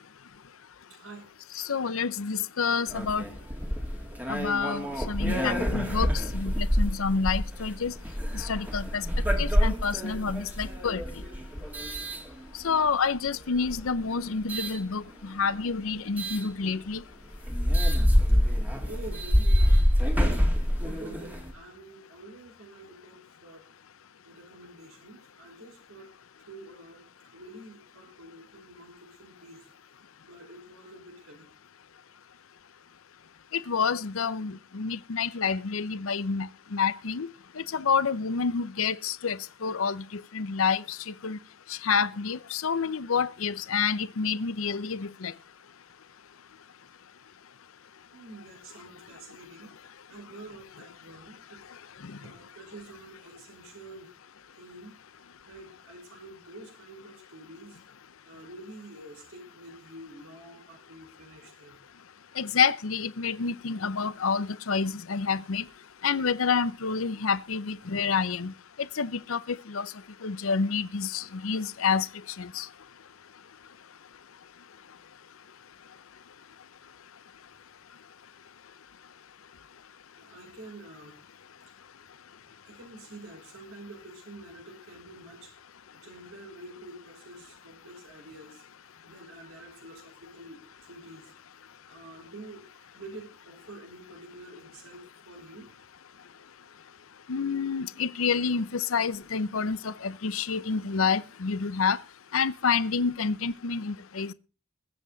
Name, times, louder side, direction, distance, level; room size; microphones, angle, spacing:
voice 1, 0.9-1.2 12.7-12.8 18.9-20.1 20.8-23.6 24.2-26.1 26.4-27.0 27.3-29.6 30.2-31.5 48.1-49.7 50.1-51.6 52.2-54.1 54.6-55.0 55.4-57.8 58.2-61.8 80.2-81.1 82.6-85.5 85.9-88.6 89.0-91.3 91.9-95.7, right 2 dB, 85° right, 4.8 m, -47 dB
voice 2, 1.7-3.2 4.3-7.9 8.3-9.0 9.4-11.0 12.6-15.0 15.3-17.0 33.7-37.3 37.7-40.0 40.3-41.0 41.2-41.4 41.8-45.3 62.4-65.6 66.0-68.5 69.0-69.9 70.2-72.1 72.4-72.7 97.3-102.0 102.3-104.3, left 5 dB, 80° left, 0.7 m, -28 dB
sound 1, 2.9-12.9 13.5-14.8 16.2-16.4 17.0-17.1 17.3-21.5, equal, 5° right, 1.8 m, -26 dB
22.0 x 7.8 x 3.9 m
head